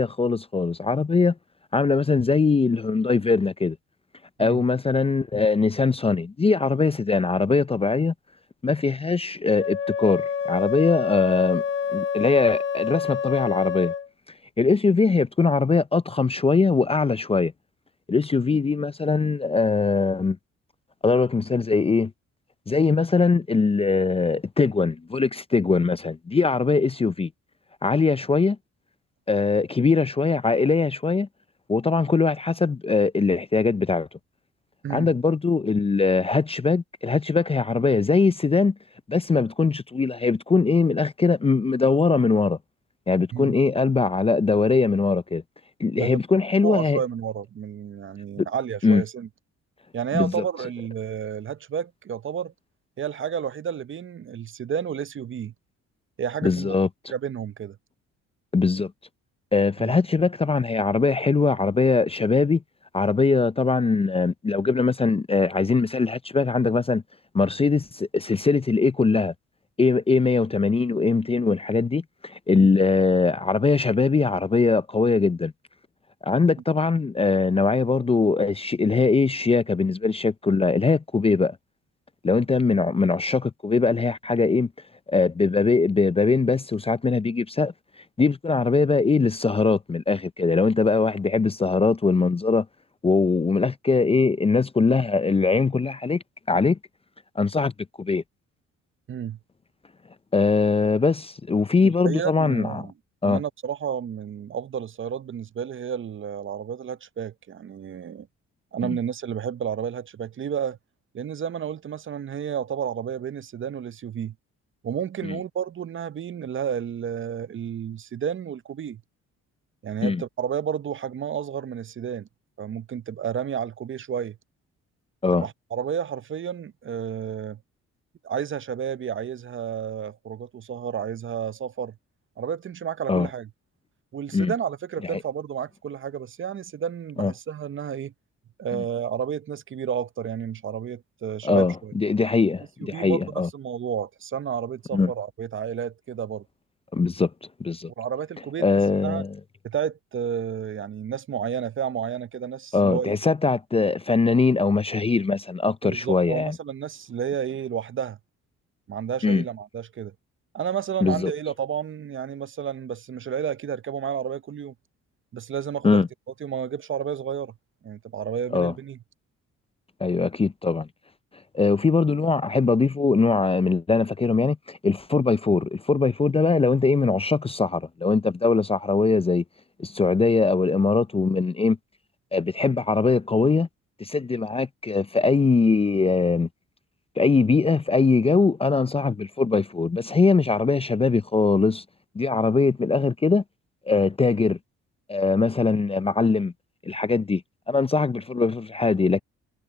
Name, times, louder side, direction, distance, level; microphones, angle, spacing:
voice 1, 0.0-1.3 1.7-3.8 4.4-8.1 8.6-11.6 11.9-13.9 14.6-17.5 18.1-20.4 21.0-22.1 22.7-27.3 27.8-28.6 29.3-31.3 31.7-34.1 34.9-38.7 39.1-42.6 43.1-45.4 45.8-47.0 48.4-48.5 48.8-49.0 50.1-50.4 56.4-56.9 58.5-58.9 59.5-62.6 62.9-67.0 67.3-69.3 69.8-75.5 76.2-81.6 82.2-84.7 85.1-87.7 88.2-92.7 93.0-96.8 97.4-97.7 98.0-98.2 100.3-102.9 103.2-103.4 108.8-109.0 115.2-115.4 120.0-120.2 125.2-125.5 133.1-133.3 134.3-134.5 135.1-135.2 137.2-137.3 138.7-138.8 141.4-143.5 144.9-145.1 146.9-147.3 147.6-147.9 148.6-149.3 152.7-156.5 159.2-159.4 161.0-161.3 165.8-166.1 168.5-168.7 170.0-170.9 171.5-179.4 179.8-181.8 182.3-183.7 184.0-186.5 187.2-191.8 192.2-193.4 193.9-194.6 195.1-196.5 196.9-197.4 197.7-199.2, left 4 dB, 20° left, 0.5 m, -21 dB
Wind instrument woodwind instrument, 9.6-14.1, left 7 dB, 40° left, 1.9 m, -27 dB
voice 2, 46.6-49.3 49.9-52.5 53.0-55.5 56.2-56.7 57.1-57.8 59.8-59.9 72.5-72.7 99.1-99.4 101.8-102.9 103.2-108.3 108.7-110.8 111.1-114.3 114.8-119.0 119.8-122.3 122.6-124.4 125.4-127.6 128.2-131.9 132.4-133.5 134.1-138.1 138.6-141.9 142.8-146.4 148.0-148.6 148.9-149.2 149.6-153.2 155.8-158.2 158.9-160.1 160.5-164.7 165.3-166.0 166.4-167.5 167.8-169.0, right 8 dB, 40° right, 0.7 m, -31 dB
cardioid pair, 90°, 30 cm